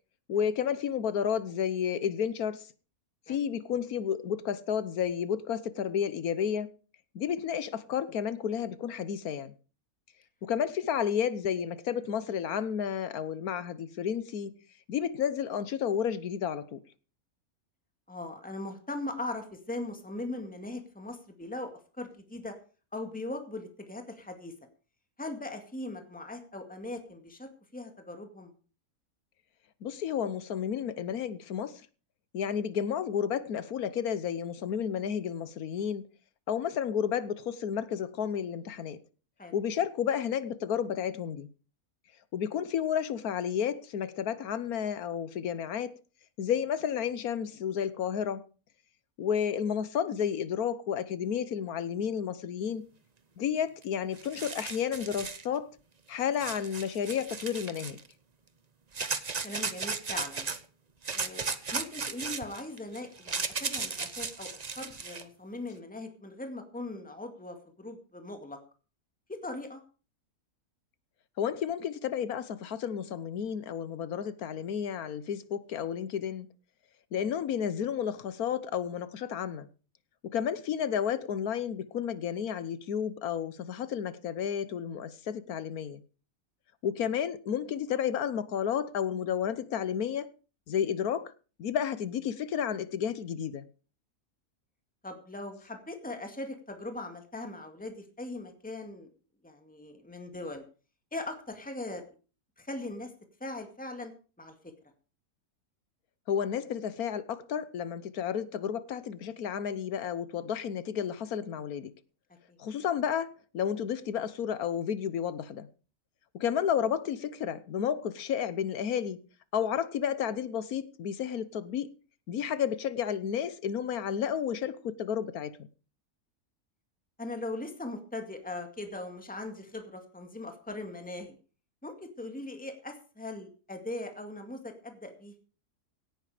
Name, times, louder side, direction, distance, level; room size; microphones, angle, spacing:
voice 1, 0.3-2.7 3.3-6.7 7.1-9.5 10.4-14.5 14.9-16.8 29.8-31.8 32.3-36.1 36.5-39.0 39.5-41.5 42.3-46.0 46.4-48.4 49.2-52.8 53.4-55.7 56.1-58.0 71.4-76.5 77.1-79.7 80.2-86.0 86.8-90.3 90.7-91.3 91.6-93.7 106.3-111.9 112.6-115.7 116.3-119.2 119.5-121.9 122.3-125.7, left 8 dB, 80° left, 1.5 m, -31 dB
voice 2, 18.1-22.6 22.9-24.5 25.2-28.5 39.4-39.6 59.4-60.5 61.1-61.5 61.7-64.5 64.8-68.6 69.3-69.8 77.2-77.4 95.0-99.1 99.4-100.6 101.1-102.0 102.6-103.1 103.4-104.1 104.4-104.5 112.3-112.6 127.2-131.4 131.8-135.3, left 2 dB, 5° left, 2.1 m, -40 dB
sound 1, 53.8-53.9 54.1-55.4 56.4-58.1 58.9-60.6 61.0-65.2, right 4 dB, 30° right, 1.0 m, -35 dB
17.0 x 9.4 x 5.0 m
omnidirectional pair, 1.6 m